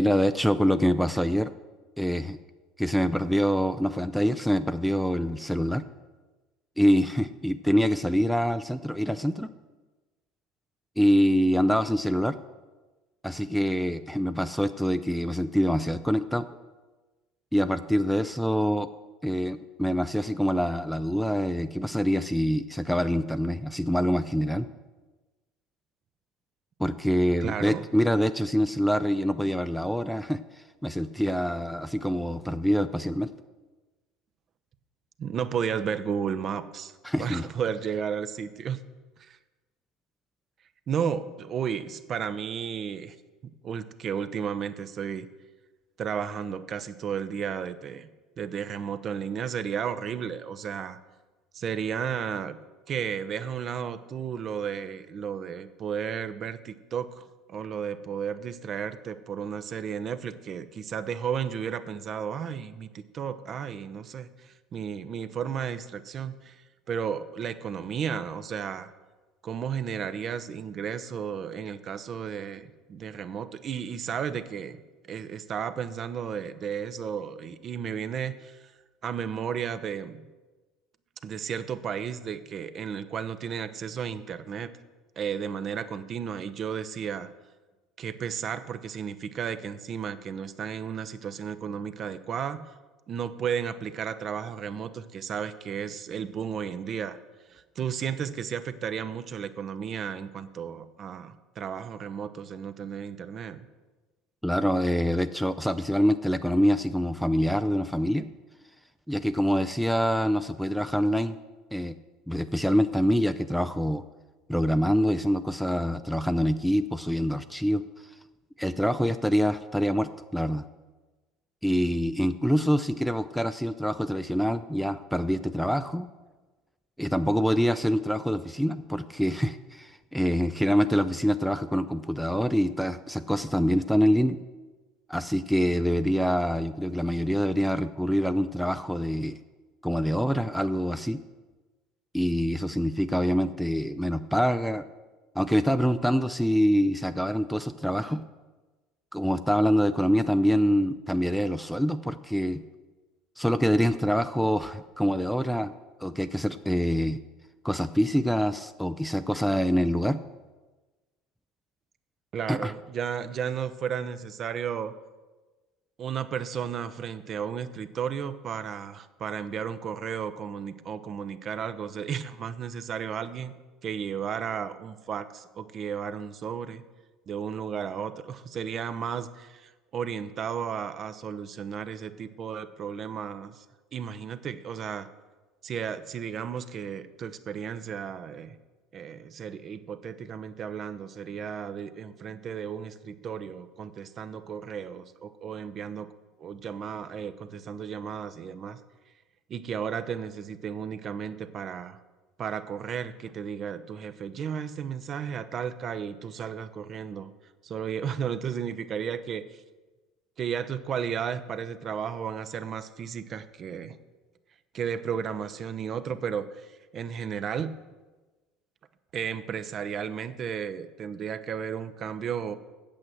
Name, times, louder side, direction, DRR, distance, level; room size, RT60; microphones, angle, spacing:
voice 1, 0.0-1.5 2.0-2.4 2.8-5.8 6.8-9.5 11.0-12.4 13.2-16.5 17.5-18.9 19.2-24.7 26.8-30.4 30.8-33.3 37.0-37.5 104.4-108.3 109.1-111.4 111.7-111.9 112.3-114.0 114.5-117.8 118.6-120.7 121.6-126.1 127.0-134.4 135.1-139.4 139.8-141.2 142.1-144.8 145.4-148.2 149.1-152.6 153.4-155.7 156.0-157.2 157.6-160.2 162.5-162.7, equal, ahead, 11 dB, 0.5 m, -25 dB
voice 2, 27.4-27.9 35.2-38.8 39.2-39.4 40.9-43.2 43.4-45.3 46.0-48.1 48.4-51.0 51.5-52.6 52.9-68.9 69.4-74.8 75.1-78.7 79.0-80.2 81.2-84.7 85.2-87.3 88.0-92.6 93.1-97.2 97.5-103.7 162.3-164.9 166.0-173.5 173.8-176.8 177.3-183.7 183.9-185.1 185.6-188.6 188.9-196.1 196.4-198.8 199.5-202.0 202.4-207.3 207.6-209.6 210.4-214.0 214.7-217.7 219.1-222.5, right 7 dB, 40° right, 11 dB, 0.7 m, -33 dB
8.6 x 7.6 x 7.7 m, 1.2 s
figure-of-eight pair, 65°, 0 cm